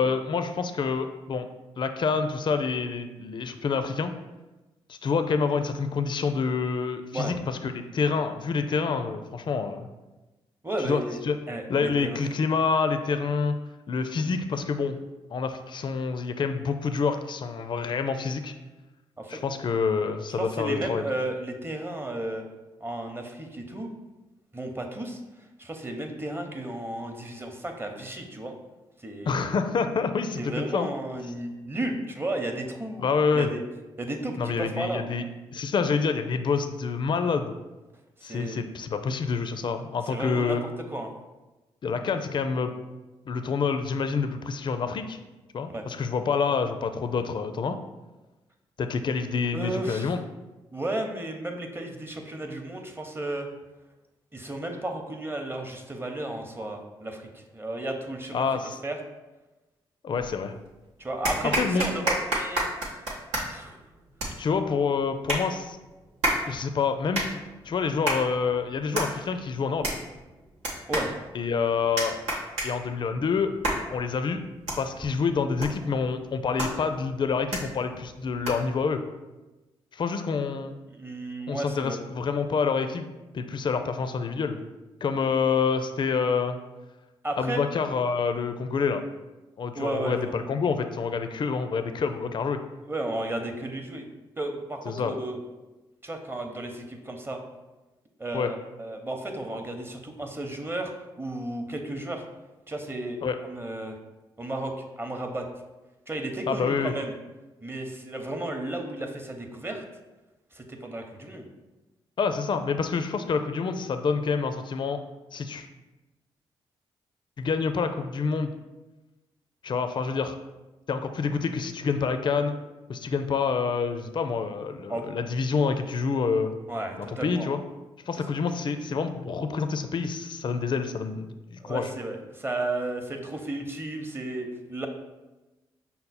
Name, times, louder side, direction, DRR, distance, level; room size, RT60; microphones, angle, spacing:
voice 1, 0.0-1.5 1.8-4.1 4.9-9.9 10.8-11.4 11.7-13.5 13.9-15.0 15.3-18.5 19.3-21.0 29.3-30.9 33.0-33.5 34.4-35.2 35.5-37.5 38.2-40.6 41.8-42.7 43.3-45.2 45.5-47.8 48.8-50.2 58.3-58.8 60.0-60.5 61.5-61.9 64.4-65.8 66.5-69.9 71.3-72.2 72.6-73.5 73.9-74.4 74.8-79.0 79.9-80.7 81.5-83.1 83.3-84.6 85.0-86.6 87.4-89.0 89.6-92.6 94.9-95.2 98.3-98.5 103.2-103.4 106.5-106.9 112.2-115.0 115.3-115.7 117.4-118.5 119.6-120.4 120.9-122.5 122.9-126.5 127.0-127.6 128.1-131.9, left 5 dB, 45° left, 8 dB, 0.4 m, -27 dB
voice 2, 10.6-11.2 11.5-12.2 19.2-19.4 20.4-22.4 22.8-23.9 24.5-25.2 25.6-28.5 29.0-29.6 30.4-33.1 33.3-33.6 34.0-35.0 38.2-38.7 40.1-40.6 40.9-41.1 45.7-45.8 49.5-50.1 50.7-53.5 54.3-58.5 58.8-59.0 61.0-62.9 63.5-63.8 70.9-71.1 80.9-82.0 87.2-87.6 89.7-90.3 92.9-94.0 94.4-95.4 96.0-97.4 98.2-100.9 101.2-102.2 102.7-103.9 104.4-105.5 106.1-107.1 107.6-109.8 110.5-111.5 124.9-125.1 126.7-127.5 131.6-134.9, right 1 dB, 20° right, 4 dB, 0.8 m, -33 dB
sound 1, 60.2-60.7 61.2-78.8, right 1 dB, 85° right, 0.8 m, -33 dB
5.4 x 2.0 x 4.1 m, 1.1 s
hypercardioid pair, 45°, 11 cm